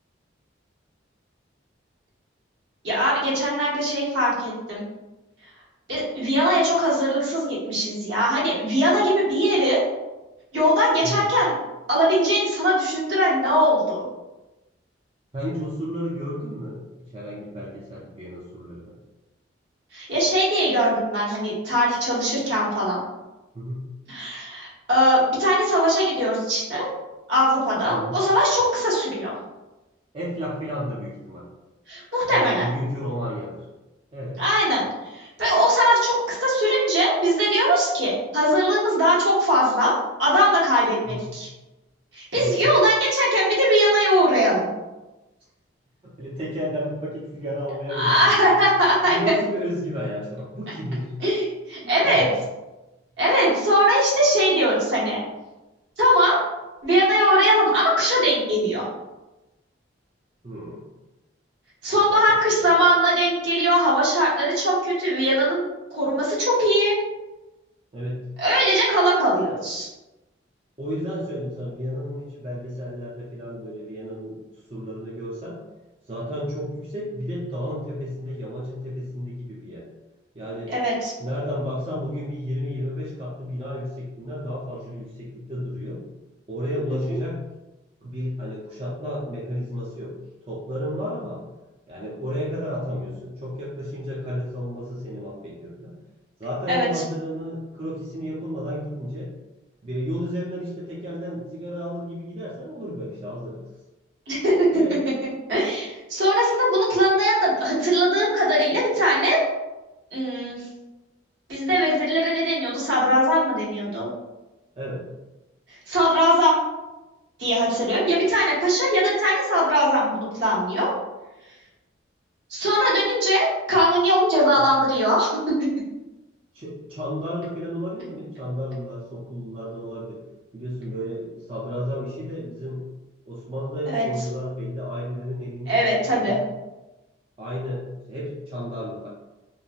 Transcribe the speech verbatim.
Ya abi geçenlerde şey fark ettim. E, Viyana'ya çok hazırlıksız gitmişiz ya. Hani Viyana gibi bir yeri yoldan geçerken alabileceğini sana düşündüren ne oldu? Sen hiç o surları gördün mü? Hiç herhangi bir belgesel Viyana surlarını. Ya şey diye gördüm ben hani tarih çalışırken falan. Hı hı. Ee, Bir tane savaşa gidiyoruz işte Hı Avrupa'da. O hı. savaş çok kısa sürüyor. Eflah filan da büyük ihtimal. Veya Muhtemelen. bugünkü Romanya'dır. Evet. Aynen. Ve o savaş çok kısa sürünce biz de diyoruz ki hazırlığımız daha çok fazla. Adam da Hı hı. kaybetmedik. Biz Evet. yoldan geçerken bir de Viyana'ya uğrayalım. Böyle tekelden bir paket sigara almaya mı gittik? Bu nasıl bir özgüven ya işte bak bu kibir. Evet. Olamaz. Evet. Sonra işte şey diyoruz hani. Tamam. Viyana'ya uğrayalım ama kışa denk geliyor. Hmm. Sonbahar kış zamanına denk geliyor. Hava şartları çok kötü. Viyana'nın koruması çok iyi. Evet. Öylece kala kalıyoruz. O yüzden söyledim sana Viyana'nın hiç belgesellerde falan böyle Viyana'nın surlarını görsen zaten çok yüksek bir de dağın tepesinde yamacın tepesinde gibi bir yer. Yani Evet. nereden baksan bugün bir yirmi yirmi beş katlı bina yüksekliğinden daha fazla bir yükseklikte duruyor. Oraya Hı hı. ulaşacak bir hani kuşatma mekanizması yok. Topların var ama yani oraya kadar atamıyorsun. Çok yaklaşınca kale savunması seni mahvediyor falan. Zaten hiç Evet. hazırlığını, krokisini yapılmadan gidince bir yol üzerinden işte tekelden sigara alır gibi gidersen olur böyle şey hazırlıksız. Evet. Sonrasında bunu planlayan da hatırladığım kadarıyla bir tane ım, bizde vezirlere ne deniyordu? Sadrazam mı deniyordu? Evet. Sadrazam diye hatırlıyorum. Ya bir tane paşa ya da bir tane sadrazam bunu planlıyor. Sonra dönünce Kanuni onu cezalandırıyor. Ç- Çandarlı falan olabilir mi? Çandarlılar, Sokullulardan olabilir. Biliyorsun böyle sadrazam işi de bizim Osmanlı'da hep Evet. soylular, belli ailelerin elinde. Evet tabii. Aynı hep Çandarlılar.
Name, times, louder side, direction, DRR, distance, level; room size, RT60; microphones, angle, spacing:
voice 1, 2.8-4.8 5.9-9.8 10.5-11.5 11.9-14.0 19.9-23.0 24.1-26.9 27.3-29.3 31.9-32.7 34.4-34.9 35.1-39.9 40.2-41.5 42.1-44.7 48.0-49.2 51.2-52.3 53.2-55.2 56.0-56.4 56.8-58.8 61.8-65.7 65.9-66.9 68.4-69.9 80.7-81.1 87.1-87.2 96.7-96.9 104.3-104.8 105.5-109.4 110.1-110.6 111.5-114.1 115.9-116.6 117.4-120.9 122.5-125.4 133.9-134.1 135.7-136.3, equal, 70° right, -6 dB, 1.2 m, -20 dB
voice 2, 11.0-11.4 15.3-18.9 23.5-23.9 27.9-28.3 30.1-31.5 32.3-33.7 34.1-34.4 41.0-41.3 42.4-42.7 46.0-48.4 49.0-51.2 52.0-52.3 60.4-60.9 61.9-62.4 67.9-68.4 70.8-74.4 74.7-75.6 76.1-79.9 80.3-80.7 81.2-86.0 86.5-87.4 88.0-90.2 90.5-91.4 91.9-95.9 96.4-99.3 99.8-103.6 104.7-105.1 114.8-115.1 124.6-124.7 126.5-130.2 130.5-132.9 133.3-136.4 137.4-139.1, equal, 30° right, -6 dB, 0.4 m, -32 dB
3.1 x 2.6 x 2.4 m, 1.0 s
head